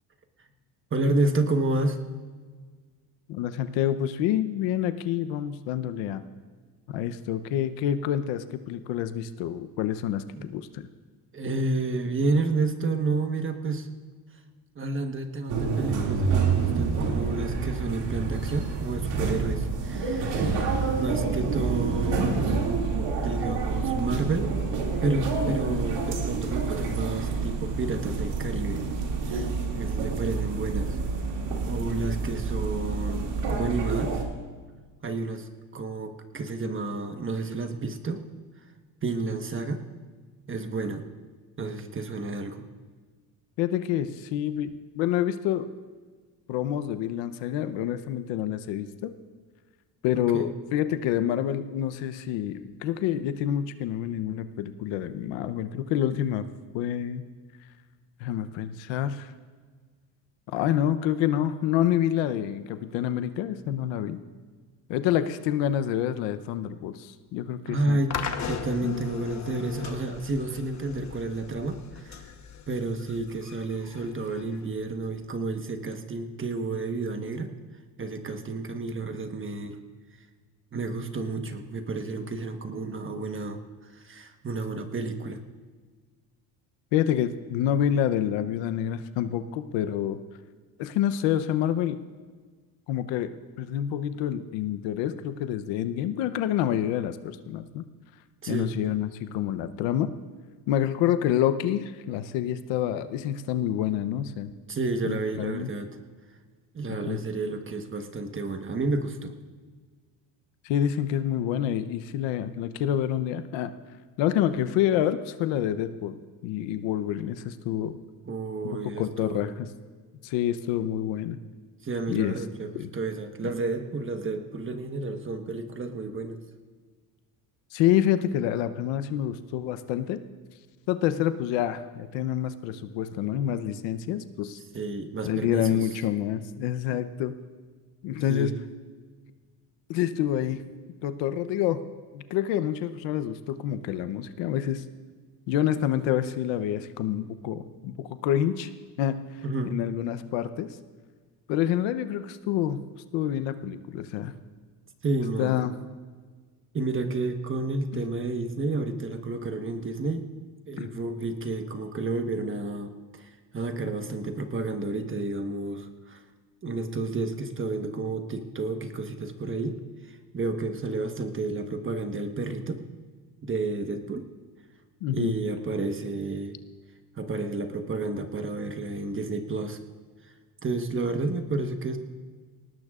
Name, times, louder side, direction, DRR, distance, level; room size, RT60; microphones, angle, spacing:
voice 1, 0.9-2.0 10.4-10.5 11.3-13.9 14.7-20.6 20.9-22.4 23.1-24.5 25.0-28.8 29.3-31.0 31.7-34.2 35.0-38.2 39.0-39.8 40.5-41.1 41.6-42.6 50.3-50.5 67.7-68.2 68.4-72.3 72.7-77.5 78.0-79.8 80.7-83.6 83.9-85.4 98.4-98.7 104.7-105.9 106.7-109.3 118.3-119.6 121.8-126.4 134.7-135.9 138.3-138.5 149.4-149.7 155.0-155.7 156.7-160.3 160.7-166.2 166.6-172.8 173.4-174.3 175.1-176.5 177.2-179.8 180.6-182.0, right 3 dB, 25° right, 6 dB, 1.3 m, -30 dB
voice 2, 3.3-6.2 6.9-10.9 25.7-25.8 43.6-44.7 44.9-45.7 46.5-49.1 50.0-56.5 56.7-57.2 58.2-59.3 60.5-64.2 64.9-68.0 68.8-69.0 86.9-90.2 90.8-92.0 92.9-97.8 98.5-100.1 100.7-104.5 105.0-105.7 106.9-107.2 110.6-113.7 114.2-116.2 116.4-118.0 118.6-119.7 120.2-121.4 122.1-122.3 122.7-122.9 127.7-130.2 130.9-134.6 135.2-137.3 138.0-138.5 139.9-140.6 141.0-141.8 142.1-144.8 145.5-148.7 149.0-149.2 149.7-150.7 151.5-152.8 153.1-154.3 155.4-155.7 157.9-158.0 160.8-160.9 175.0-175.3, left 11 dB, 80° left, 11 dB, 0.8 m, -27 dB
sound 1, 15.5-34.2, right 4 dB, 70° right, 2.5 m, -28 dB
sound 2, 68.1-75.2, left 7 dB, 40° left, 1.1 m, -38 dB
20.0 x 18.5 x 2.5 m, 1.5 s
cardioid pair, 105°, 45 cm